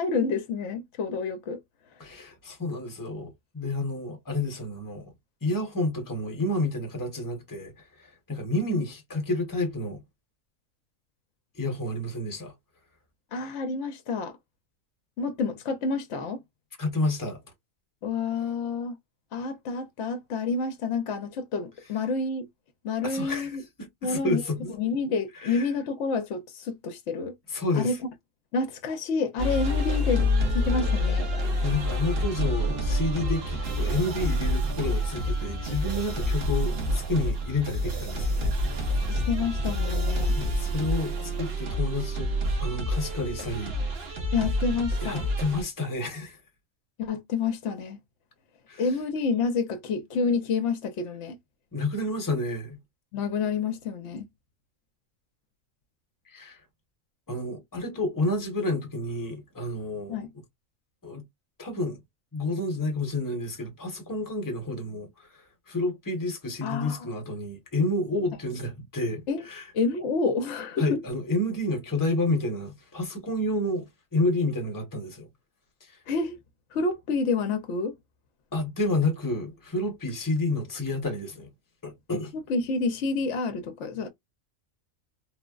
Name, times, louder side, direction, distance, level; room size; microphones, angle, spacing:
voice 1, 0.0-1.6 8.6-8.8 13.3-14.4 15.2-16.4 18.0-19.0 19.3-22.5 22.8-23.6 24.0-24.4 24.8-27.4 27.7-28.0 28.5-31.3 39.1-40.3 44.3-45.3 47.0-48.0 48.8-51.4 53.1-54.3 60.1-60.3 66.6-67.1 69.3-69.4 69.7-71.0 76.1-76.4 76.7-77.9 82.5-84.1, left 4 dB, 70° left, 0.9 m, -29 dB
voice 2, 2.0-5.1 5.4-7.7 8.3-10.0 11.5-12.5 16.8-17.4 23.0-23.5 24.0-24.7 25.4-25.7 27.5-28.0 31.6-38.8 40.4-42.3 42.6-44.0 45.0-46.4 48.7-48.8 51.7-52.8 56.3-56.6 57.3-60.2 61.0-61.2 61.6-62.0 62.3-69.6 70.8-75.3 75.8-76.0 78.5-81.5 81.8-82.3, left 2 dB, 20° left, 0.8 m, -30 dB
sound 1, 29.4-45.6, left 1 dB, 55° right, 1.0 m, -27 dB
3.2 x 2.0 x 2.3 m
omnidirectional pair, 1.3 m